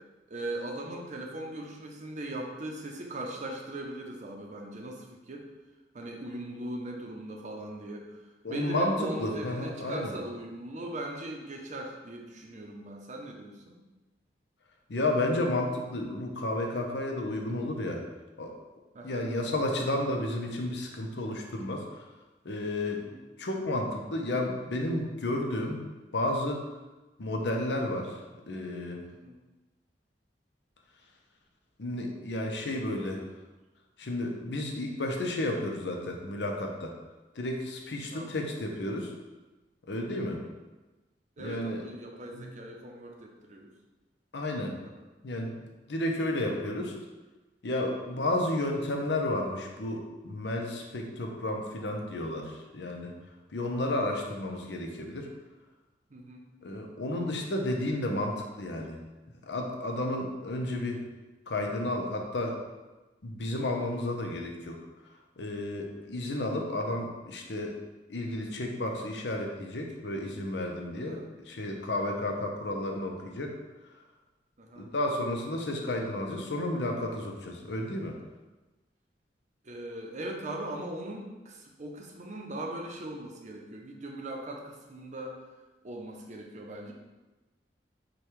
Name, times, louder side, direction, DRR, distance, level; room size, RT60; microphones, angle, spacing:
voice 1, 0.3-5.5 5.9-8.2 8.5-13.8 18.9-19.2 23.0-23.3 29.2-29.3 38.1-38.3 39.9-40.2 41.4-43.7 44.8-45.1 56.1-56.5 70.9-71.3 72.3-72.4 74.6-74.9 79.6-85.4 85.8-86.9, right 1 dB, 45° right, 1 dB, 0.6 m, -39 dB
voice 2, 8.4-10.1 14.9-18.0 18.4-18.5 19.0-22.1 22.4-23.0 23.4-25.8 26.1-26.6 27.2-28.2 28.5-29.1 31.8-33.3 34.0-36.9 37.4-39.1 39.9-40.4 41.4-41.8 42.3-42.5 44.3-44.8 45.2-45.5 45.9-47.0 47.6-53.1 53.5-55.3 56.6-59.0 59.5-61.0 61.5-62.6 63.2-64.8 65.4-67.8 68.1-71.2 71.4-73.5 74.8-78.2, left 1 dB, 75° left, 2 dB, 0.7 m, -32 dB
5.0 x 2.3 x 4.5 m, 1.1 s
head